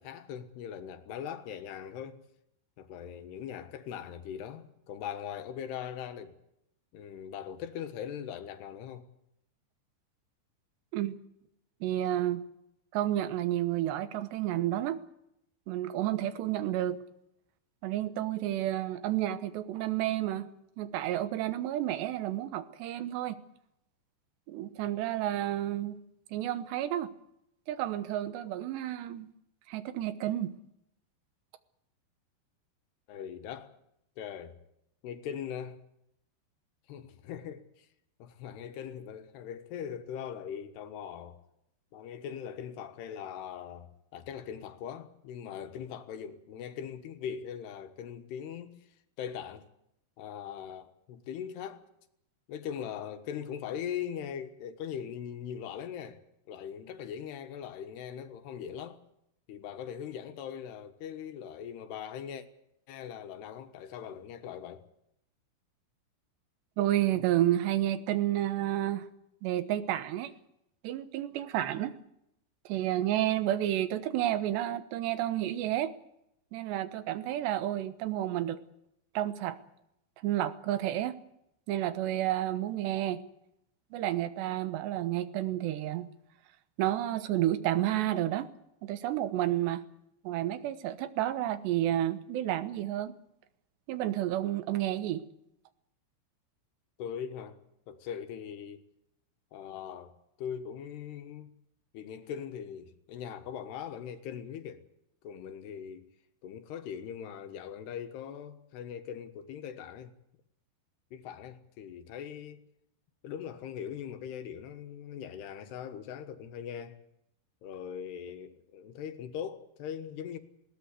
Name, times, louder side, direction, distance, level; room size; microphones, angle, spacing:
voice 1, 0.0-2.2 2.8-6.4 6.9-9.1 33.1-33.8 34.2-34.6 35.0-35.8 36.9-37.9 38.2-41.4 41.9-48.8 49.2-49.7 50.2-51.8 52.5-56.2 56.5-59.0 59.5-62.5 62.9-64.9 97.0-97.6 97.9-98.8 99.5-101.5 101.9-104.8 105.2-106.1 106.4-110.2 111.1-112.6 113.2-117.0 117.6-120.4, left 8 dB, 80° left, 3.4 m, -41 dB
voice 2, 11.8-12.4 12.9-15.0 15.7-17.0 17.8-20.5 20.8-23.4 24.5-26.0 26.3-27.1 27.7-29.3 29.7-30.5 66.8-69.1 69.4-70.3 70.8-71.9 72.7-75.9 76.5-78.6 79.1-79.6 80.2-81.2 81.7-83.2 83.9-86.1 86.8-88.5 88.8-89.8 90.2-93.1 93.9-95.2, right 13 dB, 90° right, 3.3 m, -30 dB
20.5 x 17.5 x 8.4 m
omnidirectional pair, 4.8 m